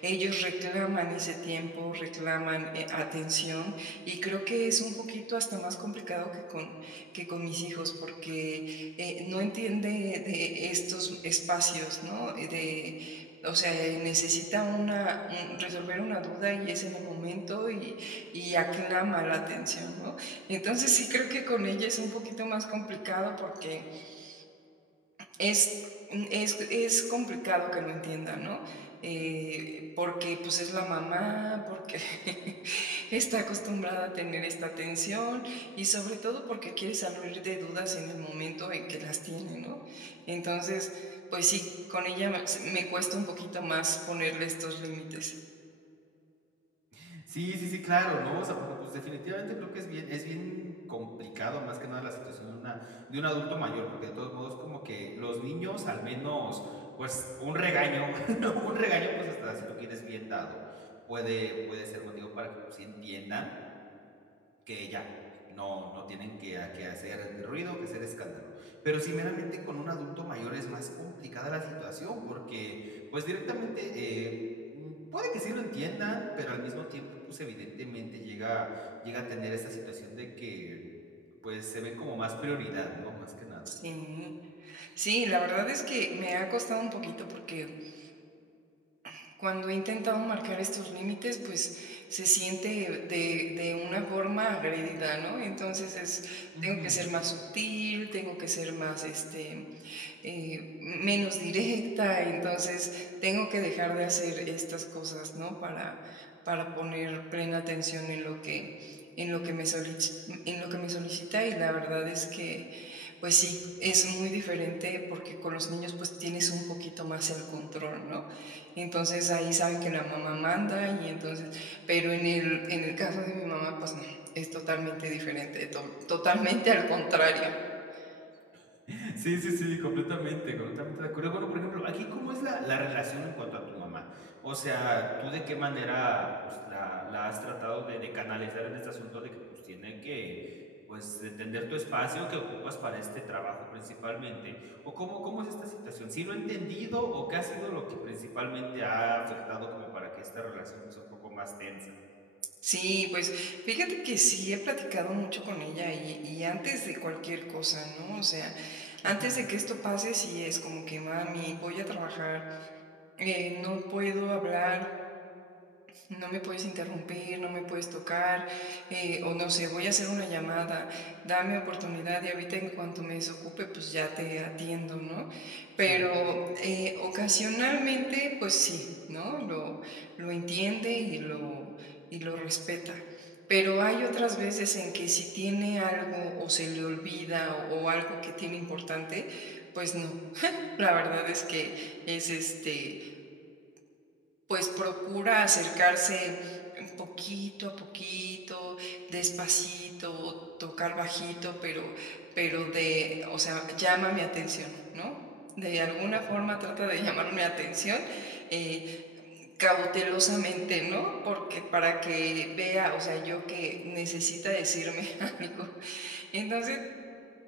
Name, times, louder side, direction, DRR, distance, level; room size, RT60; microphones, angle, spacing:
voice 1, 0.0-24.4 25.4-25.7 26.1-32.3 32.6-45.3 59.6-59.7 83.7-84.3 84.6-88.1 89.0-127.5 127.9-128.1 152.6-162.7 163.2-164.9 165.9-193.1 194.5-200.3 200.6-205.1 205.6-216.8, right 2 dB, 50° right, 1 dB, 1.7 m, -32 dB
voice 2, 46.9-63.5 64.7-65.0 65.5-74.3 74.7-80.8 81.4-83.7 96.5-97.0 128.5-139.3 139.7-140.3 140.9-151.8 159.0-159.4 175.9-176.0, right 2 dB, 70° right, -3 dB, 3.2 m, -36 dB
28.0 x 16.0 x 3.1 m, 2.7 s
head